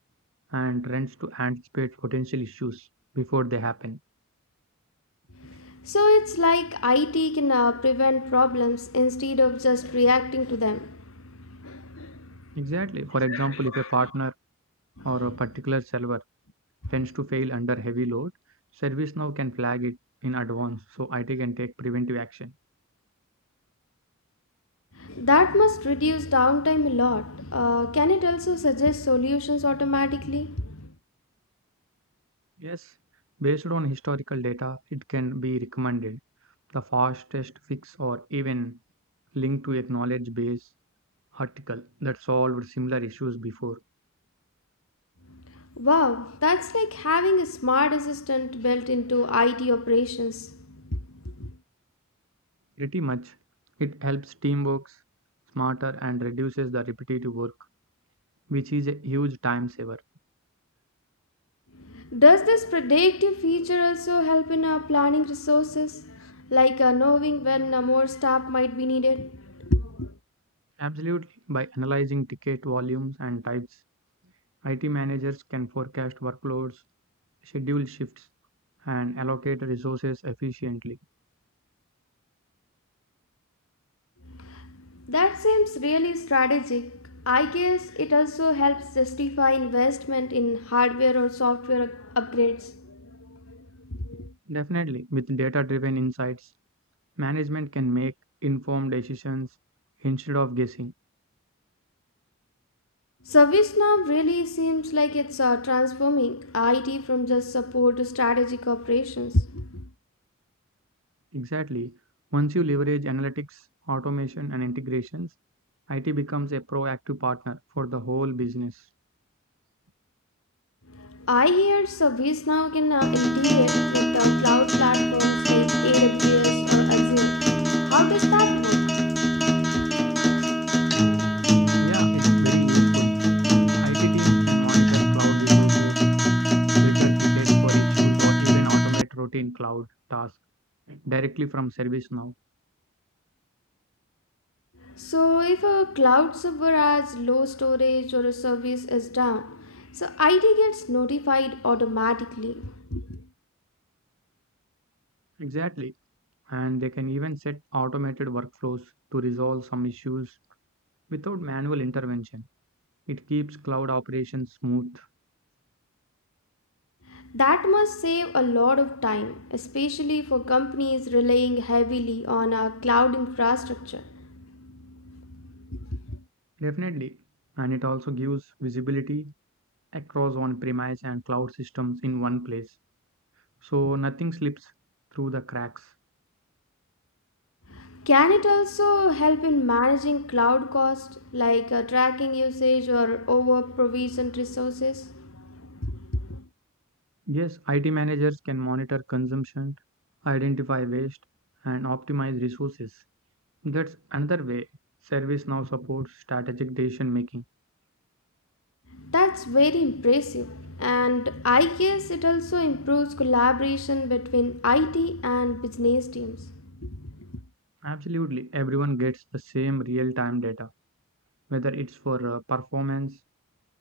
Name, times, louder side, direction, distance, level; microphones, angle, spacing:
voice 1, 0.5-2.9 3.1-4.0 12.6-14.3 15.0-16.2 16.9-18.3 18.7-22.5 32.6-33.0 33.4-36.2 36.7-38.8 39.3-40.7 41.3-43.8 52.8-53.4 53.8-55.0 55.5-57.5 58.5-60.0 70.8-73.8 74.6-76.8 77.4-78.3 78.8-81.0 94.5-96.5 97.2-98.1 98.4-99.6 100.0-100.9 111.3-112.0 112.3-115.3 115.9-118.9 131.8-133.2 133.8-136.1 136.8-140.4 140.9-142.3 155.4-155.9 156.5-160.4 161.1-162.4 163.1-165.1 176.6-177.2 177.6-179.3 179.9-182.8 183.6-184.7 185.1-185.9 197.3-199.8 200.2-201.2 201.6-203.0 203.6-204.7 205.0-207.4 217.8-220.7 221.5-223.2, right 2 dB, 75° right, 4.4 m, -28 dB
voice 2, 5.4-11.0 11.6-12.2 13.3-13.4 13.7-13.9 15.0-15.1 25.0-30.8 45.8-50.5 51.4-51.5 61.9-70.1 84.4-84.6 85.1-87.0 87.3-93.0 93.5-93.6 94.1-94.3 103.3-109.7 121.0-127.6 127.8-128.9 129.8-129.9 145.0-153.0 167.1-174.0 187.7-195.3 195.8-195.9 196.3-196.4 209.1-216.5 216.8-216.9, left 3 dB, 90° left, 3.6 m, -22 dB
sound 1, 123.0-139.0, equal, ahead, 0.8 m, -21 dB
head